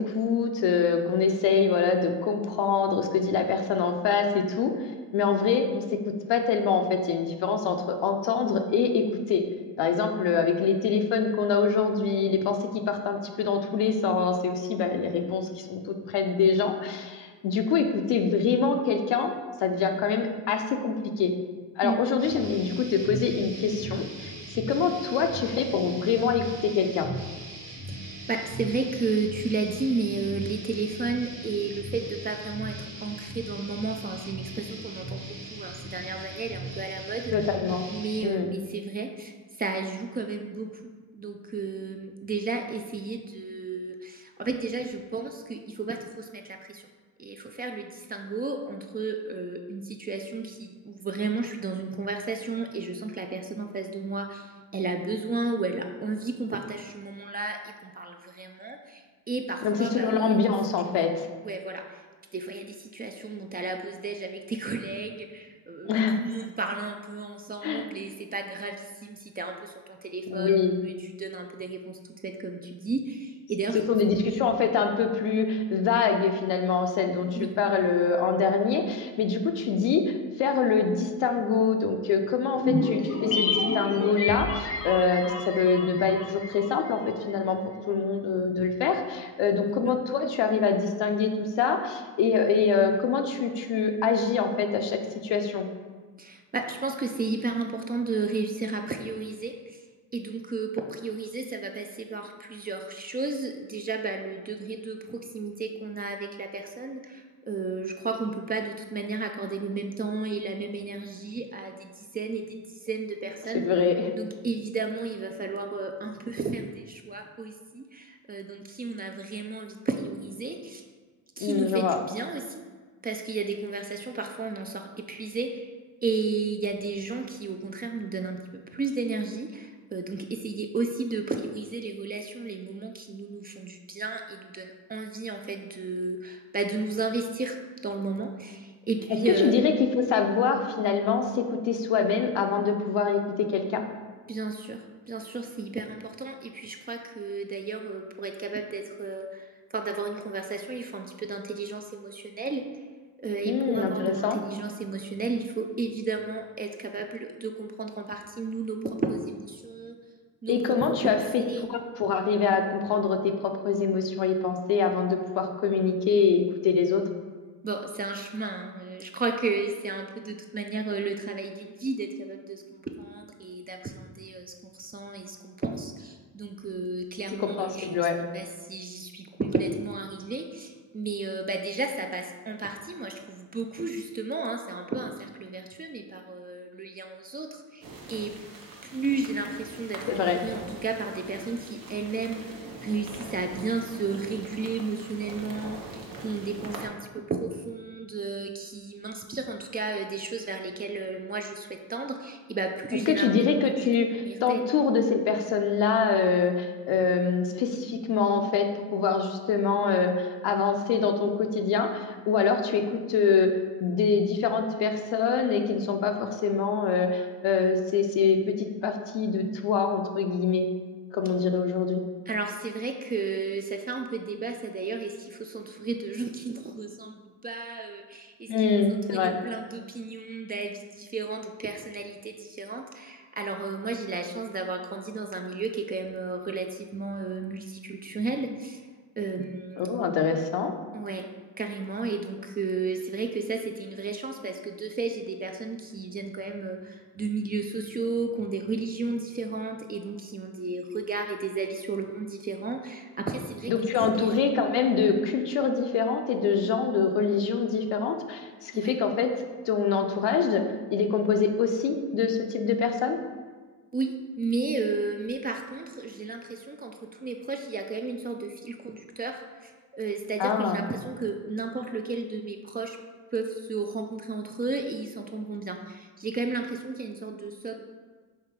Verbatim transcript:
écoute, heu, qu'on essaye, voilà, de comprendre ce que dit la personne en face et tout. Mais en vrai, on s'écoute pas tellement, en fait. Il y a une différence entre entendre et écouter. Par exemple, heu, avec les téléphones qu'on a aujourd'hui, les pensées qui partent un petit peu dans tous les sens et aussi, bah, les réponses qui sont toutes prêtes des gens. Du coup, écouter vraiment quelqu'un, ça devient quand même assez compliqué. Alors Mmh. aujourd'hui, j'aimerais du coup te poser une question. C'est comment toi tu fais pour vraiment écouter quelqu'un? Bah, c'est vrai que tu l'as dit, mais heu, les téléphones et le fait de pas vraiment être ancré dans le moment, enfin, c'est une expression qu'on entend beaucoup, hein, ces dernières années, elle est un peu à la mode, Totalement. mais heu, Mmh. mais c'est vrai, ça joue quand même beaucoup. Donc heu, déjà essayer de en fait, déjà, je pense qu'il faut pas trop se mettre la pression et il faut faire le distinguo entre, heu, une situation qui où vraiment je suis dans une conversation et je sens que la personne en face de moi, elle a besoin ou elle a envie qu'on partage ce moment-là et qu'on parle vraiment. Et Donc c'est parfois, bah, selon il y a des l'ambiance en fait. situations, ouais, voilà. Des fois, il y a des situations où tu as la pause déj avec tes collègues, heu, tout le monde parle un peu ensemble et c'est pas gravissime si tu es un peu sur ton téléphone Oui. ou tu donnes un peu des réponses toutes faites comme tu dis. Et d'ailleurs, Ce je sont des trouve discussions en fait un peu plus vagues finalement, celles dont tu oui. parles, heu, en dernier. Mais du coup, tu dis faire le distinguo. Donc, heu, comment en fait tu tu fais ce distinguo-là? Heu, parce que ça peut ne pas être toujours très simple en fait finalement pour tout le monde, heu, de le faire. Heu, donc comment Oui. toi tu arrives à distinguer tout ça? Et heu et heu, comment tu tu agis en fait à chaque situation? Bah, je pense que c'est hyper important de réussir à prioriser et donc heu, pour prioriser, ça va passer par plusieurs choses. Déjà, bah, le degré de proximité qu'on a avec la personne. Heu, je crois qu'on peut pas de toute manière accorder le même temps et la même énergie à des dizaines et des dizaines de C'est personnes. vrai. Donc évidemment, il va falloir, heu, un peu faire des choix aussi, heu, donc qui on a vraiment envie de prioriser, qui nous Mmh, je fait du vois. bien aussi. Parce qu'il y a des conversations, parfois on en sort épuisé et il y a des gens qui, au contraire, nous donnent un petit peu plus d'énergie. Heu, donc essayer aussi de prioriser les relations, les moments qui nous, nous font du bien et nous donnent envie, en fait, de, bah, de nous investir dans le moment. Et Est-ce puis, que tu heu dirais qu'il faut savoir finalement s'écouter soi-même avant de pouvoir écouter quelqu'un? Bien sûr, bien sûr, c'est hyper important et puis je crois que d'ailleurs, heu, pour être capable d'être, heu, enfin d'avoir une conversation, il faut un petit peu d'intelligence émotionnelle, heu et pour Mmh, avoir de intéressant. l'intelligence émotionnelle, il faut évidemment être capable de comprendre en partie, nous, nos propres émotions, nos Et comment propres tu as fait pensées. toi pour arriver à comprendre tes propres émotions et pensées avant de pouvoir communiquer et écouter les autres? Bon, c'est un chemin, hein, heu, je crois que c'est un peu de toute manière, heu, le travail d'une vie d'être capable de se comprendre et d'appréhender, heu, ce qu'on ressent et ce qu'on pense. Donc heu, C'est clairement, heu, je compréhensible, ne sais ouais. pas si j'y suis complètement arrivée, mais heu, bah, déjà ça passe en partie, moi je trouve beaucoup justement, hein, c'est un peu un cercle vertueux, mais par, heu, le lien aux autres et plus j'ai l'impression d'être C'est vrai. entourée, en tout cas par des personnes qui elles-mêmes réussissent à bien se réguler émotionnellement, qui ont des pensées un petit peu profondes, heu, qui m'inspirent en tout cas, heu, des choses vers lesquelles, heu, moi je souhaite tendre et bah, plus Est-ce que j'ai tu dirais l'impression que de me tu nourrir d'elles. t'entoures de ces personnes-là, heu, hem, spécifiquement en fait pour pouvoir justement, heu, avancer dans ton quotidien? Ou alors tu écoutes, heu, des différentes personnes et qui ne sont pas forcément, heu heu, ces ces petites parties de «toi» entre guillemets, comme on dirait aujourd'hui? Alors c'est vrai que ça fait un peu débat ça d'ailleurs, est-ce qu'il faut s'entourer de gens qui nous ressemblent ou pas? Heu, est-ce qu'il faut Mmh, c'est s'entourer de vrai. plein d'opinions, d'avis différents, de personnalités différentes? Alors, heu, moi j'ai la chance d'avoir grandi dans un milieu qui est quand même, heu, relativement, heu, multiculturel. Hem Oh, intéressant. Ouais, carrément et donc heu, c'est vrai que ça, c'était une vraie chance parce que de fait, j'ai des personnes qui viennent quand même, heu, de milieux sociaux, qui ont des religions différentes et donc qui ont des regards et des avis sur le monde différents. Après, c'est vrai Donc que tu es tous les entouré quand même de cultures différentes et de gens de religions différentes, ce qui fait ouais. qu'en fait, ton entourage, il est composé aussi de ce type de personnes? Oui, mais heu, mais par contre, j'ai l'impression qu'entre tous mes proches, il y a quand même une sorte de fil conducteur. Heu, c'est-à-dire que j'ai Ah! l'impression que n'importe lequel de mes proches peuvent se rencontrer entre eux et ils s'entendront bien. J'ai quand même l'impression qu'il y a une sorte de socle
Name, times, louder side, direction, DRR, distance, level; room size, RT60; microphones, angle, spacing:
voice 1, 0.0-4.7 5.1-9.4 9.8-19.3 19.6-21.3 21.8-27.1 37.3-37.9 38.2-38.5 59.6-61.3 65.8-66.2 67.6-67.9 70.3-70.8 73.9-87.6 87.9-95.7 113.5-114.1 121.4-122.0 139.3-143.8 153.5-154.4 160.5-161.4 161.7-167.0 177.4-178.2 190.1-190.4 203.1-213.5 213.8-220.7 221.1-222.0 228.5-229.4 239.8-240.7 253.7-259.3 259.7-260.6 260.9-263.2 270.4-270.9, left 6 dB, 75° left, 6 dB, 0.6 m, -25 dB
sound 1, 22.2-38.2, right 1 dB, 70° right, 1.2 m, -39 dB
voice 2, 27.9-37.3 37.9-46.9 47.2-60.4 60.9-61.0 61.4-62.0 62.3-74.0 74.2-74.4 77.3-77.6 86.0-86.1 96.2-99.8 100.1-113.7 114.2-120.8 121.4-122.6 123.0-125.7 126.0-139.6 144.3-152.6 153.2-160.0 160.4-161.7 167.6-187.9 188.1-188.4 188.8-203.3 203.6-203.7 204.2-204.7 222.3-228.5 228.9-238.8 239.2-239.9 240.9-241.3 241.6-254.5 258.7-258.9 263.9-273.0 273.3-277.7, right 4 dB, 25° right, 4 dB, 0.3 m, -33 dB
sound 2, 82.6-87.1 87.3-87.4, left 3 dB, 30° left, 0.7 m, -29 dB
sound 3, 187.8-196.9, right 3 dB, 50° right, 0.8 m, -42 dB
3.5 x 2.8 x 4.5 m, 1.4 s
supercardioid pair, 55°, 42 cm